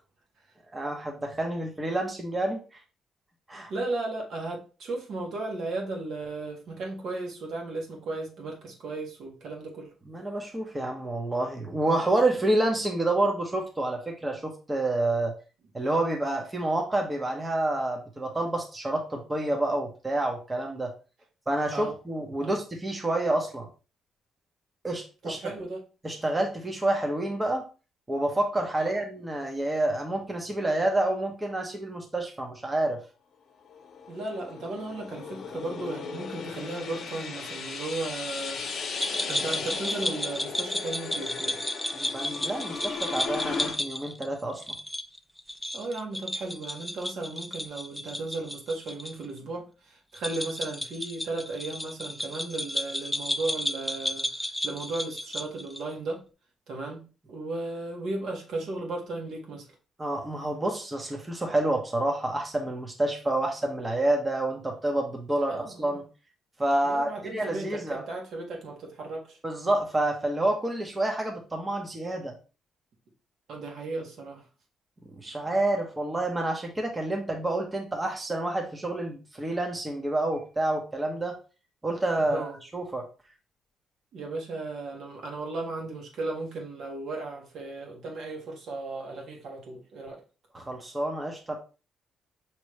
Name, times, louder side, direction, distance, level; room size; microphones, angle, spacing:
voice 1, 0.7-2.6 3.5-3.7 10.1-15.3 15.7-20.9 21.5-23.7 24.8-25.4 26.0-27.6 28.1-33.0 41.9-44.8 60.0-66.0 66.6-68.0 69.4-72.3 75.2-81.4 81.8-82.5 82.7-83.0 90.5-91.6, right 1 dB, 20° right, 1.0 m, -28 dB
voice 2, 3.7-9.9 21.7-21.9 22.4-22.6 25.2-25.8 28.8-29.0 34.1-38.9 39.3-41.6 45.7-56.2 56.7-59.6 65.5-66.0 66.8-69.4 73.5-74.4 82.2-82.6 84.1-90.2, right 2 dB, 70° right, 1.5 m, -35 dB
sound 1, 33.7-43.8, left 5 dB, 55° left, 0.9 m, -37 dB
sound 2, 39.0-49.1 49.4-49.5 50.1-55.9, left 1 dB, 5° left, 0.4 m, -33 dB
5.2 x 3.1 x 3.1 m
cardioid pair, 90°, 0 cm